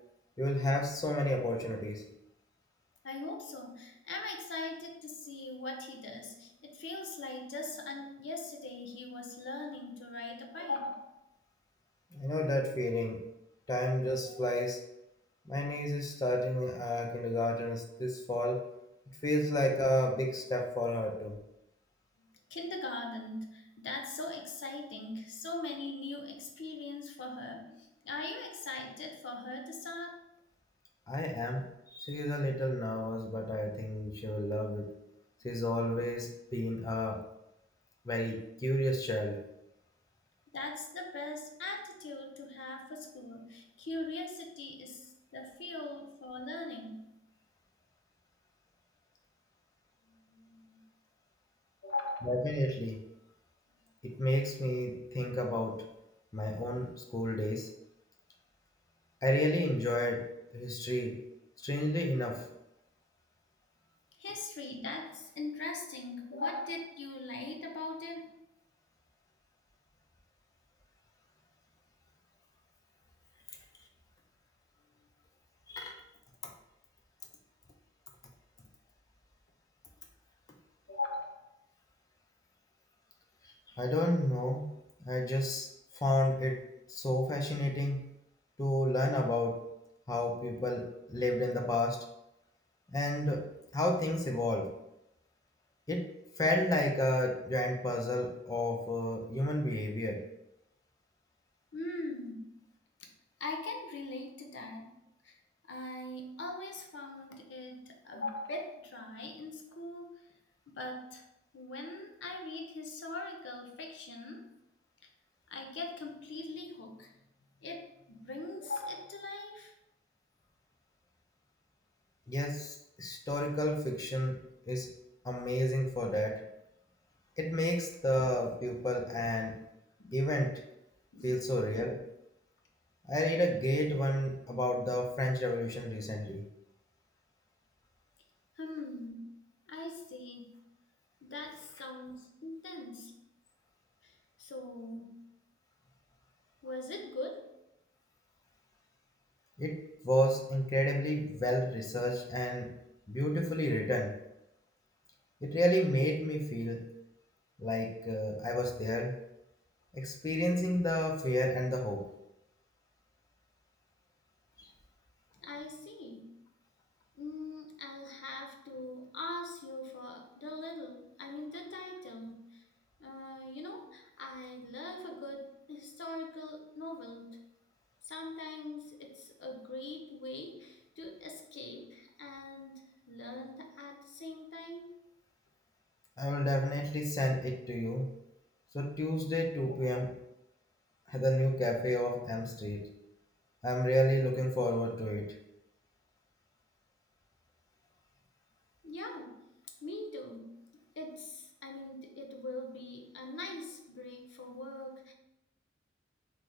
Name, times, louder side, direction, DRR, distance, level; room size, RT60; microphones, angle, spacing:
voice 1, 0.4-2.0 12.1-13.2 13.7-14.8 15.5-18.6 19.2-21.4 31.1-34.9 35.4-37.2 38.0-39.4 52.2-53.0 54.0-55.8 56.3-57.7 59.2-60.2 60.5-61.2 61.6-62.5 75.7-76.0 76.4-76.5 83.8-84.7 85.0-85.7 85.9-86.6 86.9-88.1 88.6-89.6 90.1-92.0 92.9-93.5 93.7-94.7 95.9-96.1 96.4-100.2 122.3-124.4 124.7-124.9 125.2-126.4 127.4-129.6 130.1-130.6 131.2-132.0 133.1-136.4 149.6-152.7 153.1-154.2 155.4-156.8 157.6-159.1 159.9-162.0 164.6-164.7 186.2-188.1 188.7-190.1 191.1-192.9 193.6-195.4, left 1 dB, 20° left, 2 dB, 0.4 m, -31 dB
voice 2, 3.0-11.2 22.5-30.2 40.5-47.0 50.1-50.8 51.8-52.3 64.2-68.3 80.9-81.5 101.7-102.4 103.4-104.9 105.2-105.4 105.6-110.1 110.7-111.2 111.5-114.4 115.5-117.1 117.6-119.7 130.0-130.1 131.1-131.4 138.6-139.2 139.7-140.5 141.2-143.1 144.0-144.1 144.4-145.1 146.6-147.5 165.4-166.2 167.1-172.6 173.0-177.3 178.0-184.9 189.6-189.7 198.8-199.4 199.8-200.5 201.0-205.1, left 2 dB, 80° left, 2 dB, 0.6 m, -41 dB
3.1 x 2.0 x 3.7 m, 0.85 s
head